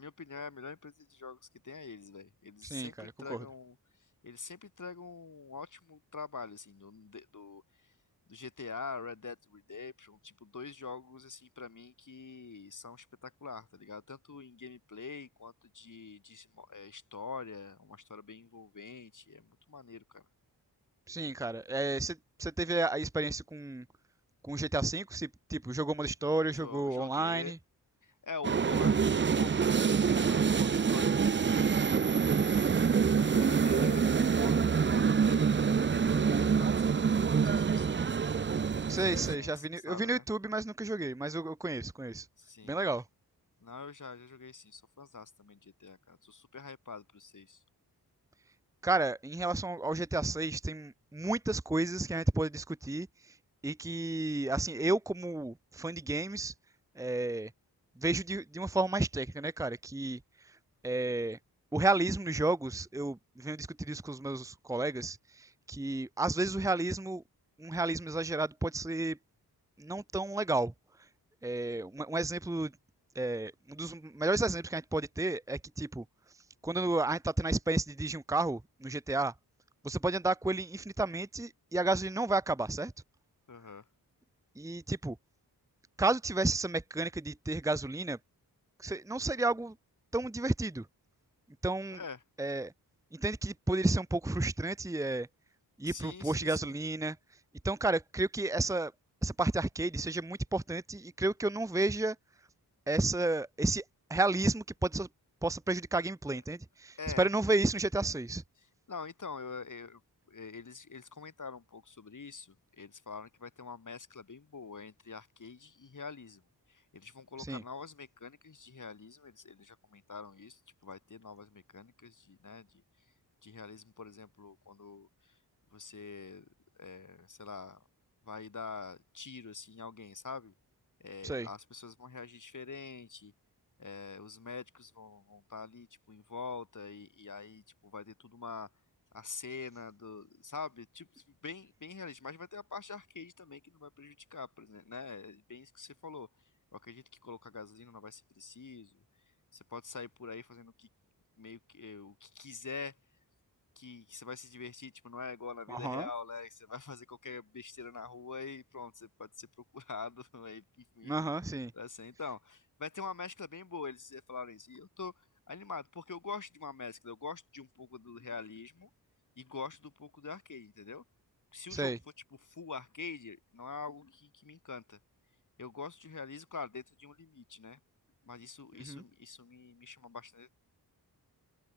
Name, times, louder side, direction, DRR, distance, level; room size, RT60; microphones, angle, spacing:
voice 1, 0.0-3.8 4.2-7.6 8.3-20.2 26.5-27.5 28.0-31.5 31.8-32.1 32.6-38.1 39.0-40.2 42.4-42.8 43.6-47.6 83.5-83.8 91.9-92.2 95.8-96.7 107.0-107.3 108.6-110.0 110.3-116.4 116.7-122.7 123.4-125.3 125.7-126.5 126.8-127.8 128.2-130.5 131.0-133.3 133.8-138.7 139.1-146.3 146.7-149.0 149.5-150.9 151.4-152.9 153.8-159.5 159.7-161.3 161.7-165.1 165.5-168.9 169.4-171.0 171.5-171.9 172.4-175.0 175.6-177.8 178.2-180.5, left 5 dB, 50° left, 6.4 m, -45 dB
voice 2, 2.6-3.4 21.1-23.8 24.4-27.6 38.9-42.3 42.7-43.0 48.8-53.1 53.6-56.5 57.0-57.5 58.0-60.2 60.8-61.4 61.7-67.2 67.6-69.2 69.8-70.7 71.4-72.7 73.1-76.0 76.6-79.3 79.8-82.9 84.6-85.2 86.0-88.2 88.8-89.7 90.1-90.8 91.6-92.0 92.4-92.7 93.1-95.3 95.8-97.2 97.6-98.9 99.2-102.1 102.9-103.8 104.1-105.1 105.4-108.4 117.4-117.6 131.2-131.5 155.7-156.1 161.0-161.7 171.7-172.0 178.8-179.0, right 2 dB, 10° right, 1.0 m, -32 dB
sound 1, 28.4-39.3, right 6 dB, 30° right, 0.5 m, -26 dB
open air
wide cardioid pair, 155°, 39 cm